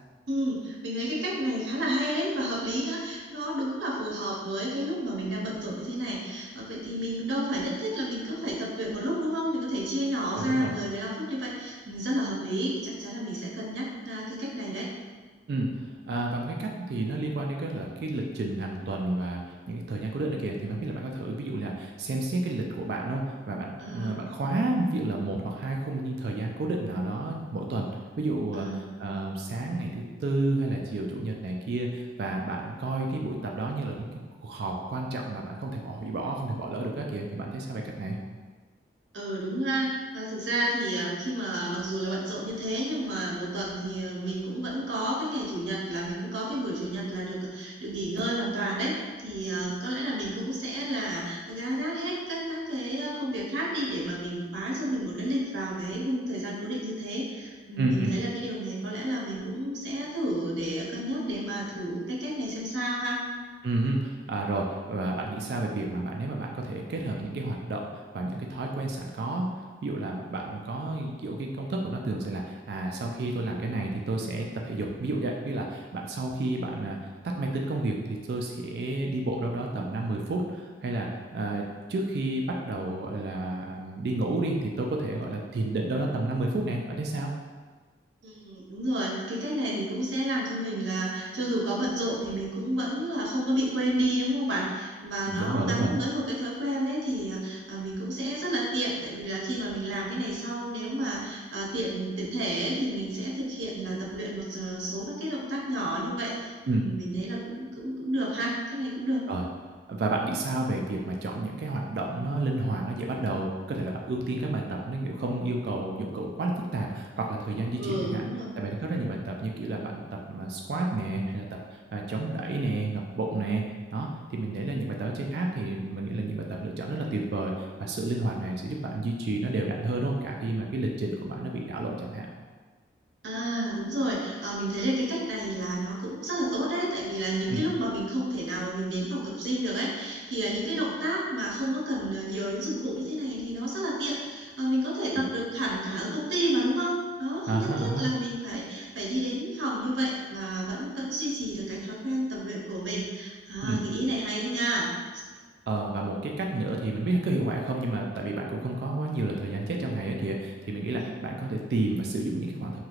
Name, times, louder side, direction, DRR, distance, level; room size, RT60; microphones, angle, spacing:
voice 1, 0.3-14.9 23.8-24.2 28.5-28.8 39.1-63.2 88.2-109.2 117.8-118.5 133.2-154.9 160.9-161.1, right 1 dB, 85° right, -4 dB, 0.7 m, -31 dB
voice 2, 10.3-10.7 15.5-15.7 16.1-27.9 28.2-28.7 29.0-38.2 57.8-58.2 63.6-69.5 69.8-87.3 95.3-95.9 106.7-106.8 109.3-109.4 109.9-118.3 118.6-123.6 123.9-132.3 137.5-137.6 145.1-145.2 147.5-148.0 153.6-153.8 155.7-162.8, right 2 dB, 60° right, 0 dB, 0.3 m, -31 dB
3.2 x 2.8 x 2.4 m, 1.4 s
head